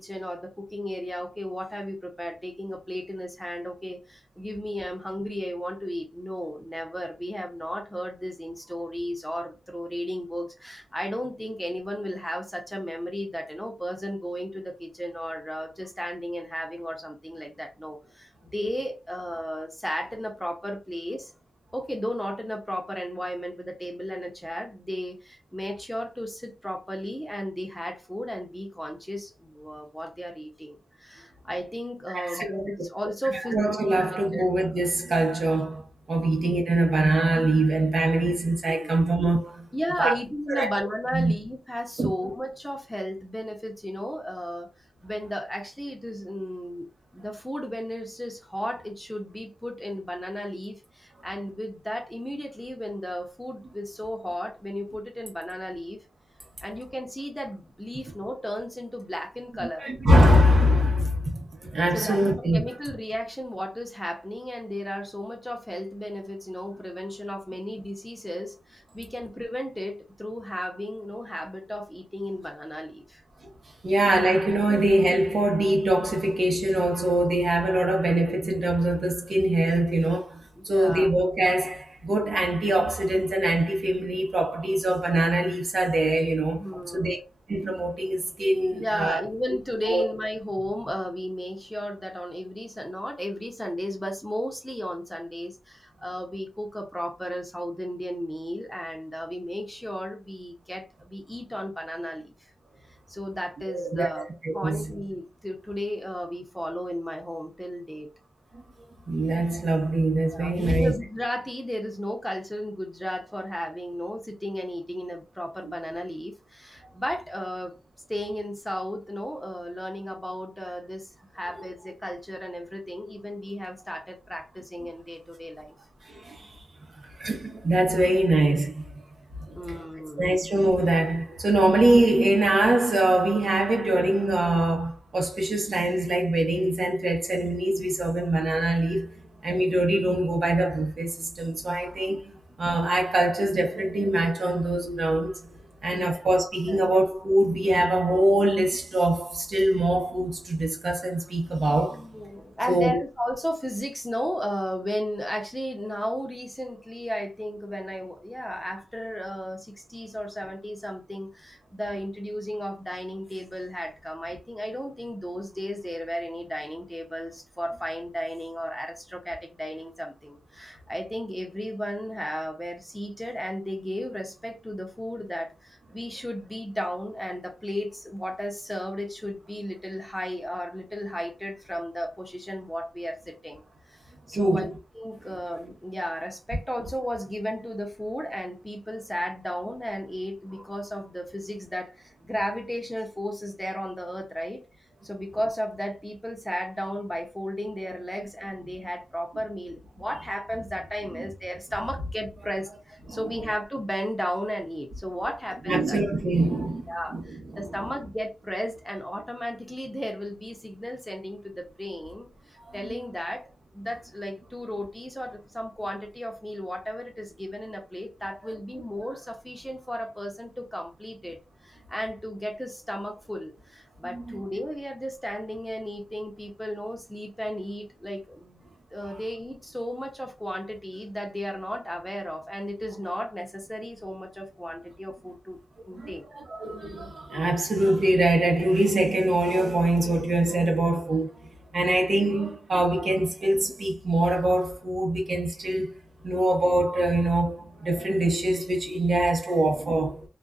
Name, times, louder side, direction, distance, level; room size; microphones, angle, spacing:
voice 1, 0.0-21.3 21.7-33.5 34.0-34.5 38.7-38.9 39.7-44.7 45.0-46.9 47.1-56.0 56.6-59.9 61.9-73.2 74.7-74.9 80.7-81.1 86.5-87.2 88.7-102.5 103.1-104.3 104.5-108.1 110.3-117.7 118.1-125.7 129.5-130.4 146.0-146.2 146.7-147.0 151.9-183.6 183.9-184.0 184.3-184.7 184.9-194.6 195.0-206.0 206.9-213.5 213.7-228.6 228.9-235.6 235.9-236.2, equal, 5° left, 0.8 m, -34 dB
voice 2, 32.1-32.6 33.3-39.7 40.0-40.2 40.5-40.7 41.1-41.3 42.0-42.1 59.6-62.6 73.8-86.6 86.9-87.2 87.5-89.2 89.9-90.0 103.7-104.9 109.1-110.9 121.6-121.7 126.1-126.6 127.1-128.9 129.4-129.8 130.2-139.2 139.4-142.3 142.6-145.4 145.8-152.1 152.7-153.0 184.3-184.7 203.1-203.2 205.7-206.9 207.1-207.2 224.1-224.4 236.0-250.2, right 1 dB, 60° right, 0.9 m, -24 dB
2.5 x 2.2 x 2.4 m
wide cardioid pair, 80°, 0 cm